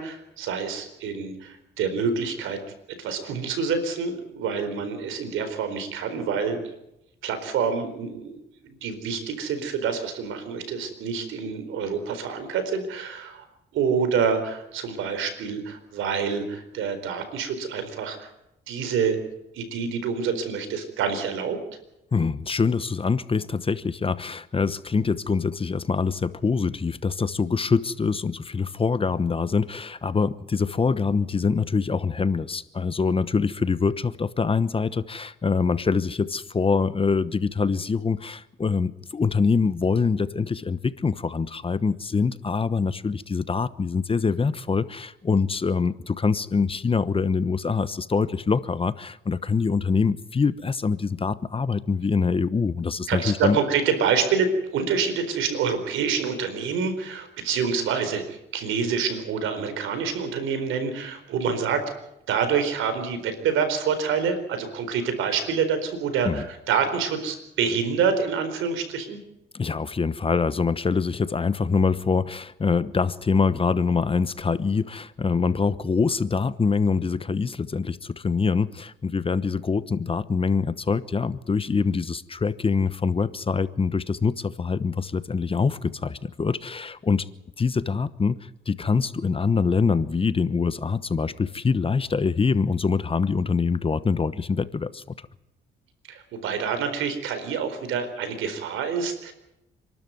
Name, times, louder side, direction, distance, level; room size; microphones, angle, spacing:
voice 1, 0.0-2.6 3.0-6.6 7.2-8.3 8.6-13.4 13.7-18.3 18.7-19.2 19.5-21.6 53.1-61.8 62.3-69.2 96.1-99.3, right 6 dB, 85° right, 4.3 m, -27 dB
voice 2, 22.1-53.6 66.2-66.5 69.5-87.3 87.6-95.0, left 5 dB, 30° left, 1.0 m, -24 dB
27.0 x 12.5 x 9.5 m
cardioid pair, 90°, 20 cm